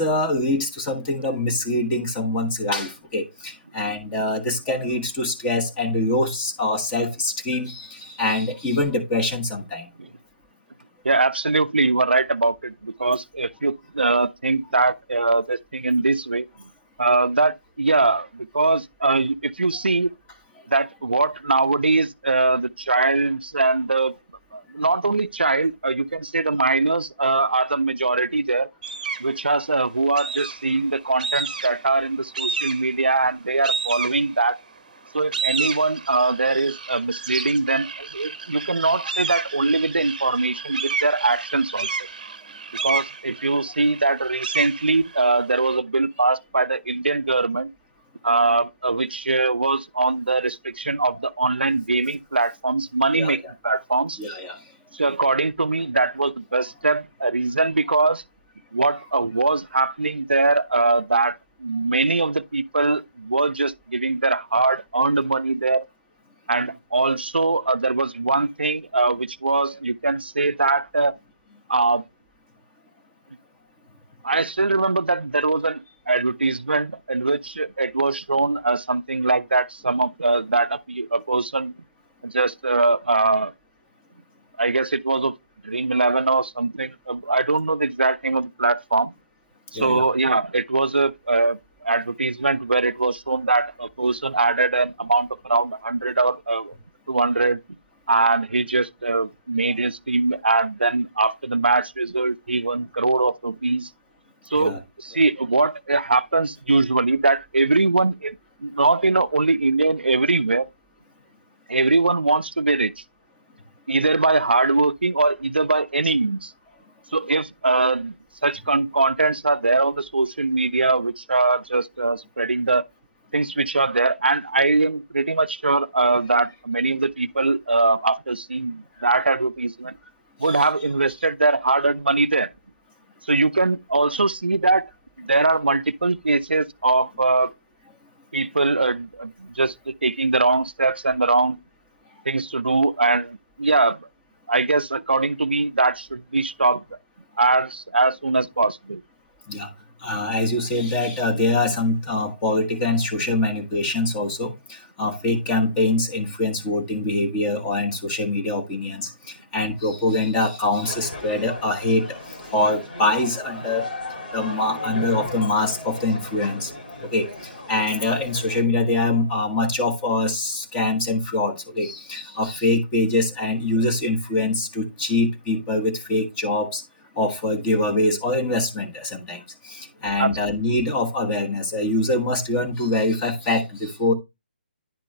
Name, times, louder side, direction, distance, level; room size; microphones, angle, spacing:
voice 1, 0.0-9.9 53.2-53.5 54.2-54.6 89.7-90.0 104.6-104.8 130.4-130.7 149.5-149.7 150.0-166.7 167.0-167.3 167.7-176.8 177.2-184.1, left 2 dB, 15° left, 1.3 m, -24 dB
voice 2, 11.0-16.5 17.0-20.1 20.7-24.1 24.5-28.7 29.2-34.6 35.1-41.9 42.8-47.7 48.2-53.4 53.6-54.2 54.9-58.2 58.7-65.8 66.5-71.1 71.7-72.0 74.2-81.7 82.2-83.5 84.6-85.3 85.6-89.1 89.7-96.7 97.1-97.6 98.1-103.9 104.5-110.7 111.7-112.9 113.9-116.5 117.1-118.1 118.4-122.8 123.3-130.0 130.4-132.5 133.3-134.8 135.2-137.5 138.3-141.6 142.3-144.1 144.5-146.8 147.4-149.0 180.2-180.3, right 3 dB, 75° right, 0.4 m, -21 dB
sound 1, 28.8-29.3 30.2-30.8 31.2-31.9 32.3-33.0 33.6-34.6 35.1-45.8, right 5 dB, 50° right, 0.7 m, -31 dB
sound 2, 160.8-168.6, left 2 dB, 60° left, 2.7 m, -36 dB
10.5 x 3.7 x 3.3 m
figure-of-eight pair, 140°, 6 cm